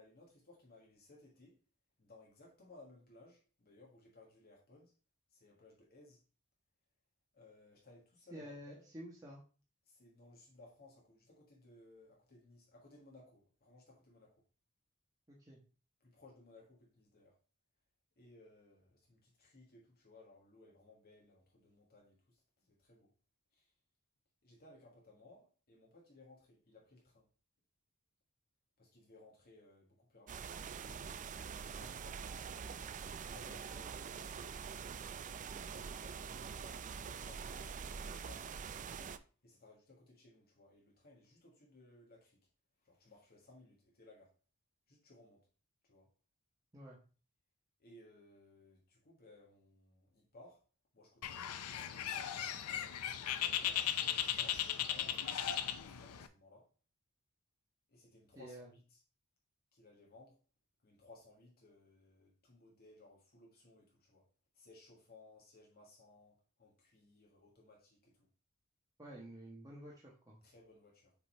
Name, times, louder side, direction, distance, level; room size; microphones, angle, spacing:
voice 1, 0.0-1.6 2.0-4.9 5.3-6.2 7.3-8.8 9.9-14.4 16.0-17.4 18.2-23.1 23.5-23.7 24.4-27.3 28.8-32.7 33.3-36.2 36.5-42.4 42.8-44.3 44.9-45.5 45.8-46.1 47.8-50.6 50.9-52.6 53.4-56.7 57.9-59.0 59.7-60.4 60.8-64.3 64.5-68.3 70.4-71.1, left 2 dB, 45° left, 1.6 m, -61 dB
voice 2, 8.3-9.4 15.3-15.6 46.7-47.0 58.3-58.7 69.0-70.4, right 1 dB, 15° right, 1.3 m, -50 dB
sound 1, 30.3-39.2, right 6 dB, 35° right, 0.4 m, -45 dB
Bird, 51.2-56.3, left 10 dB, 80° left, 0.6 m, -37 dB
7.1 x 3.9 x 4.3 m
head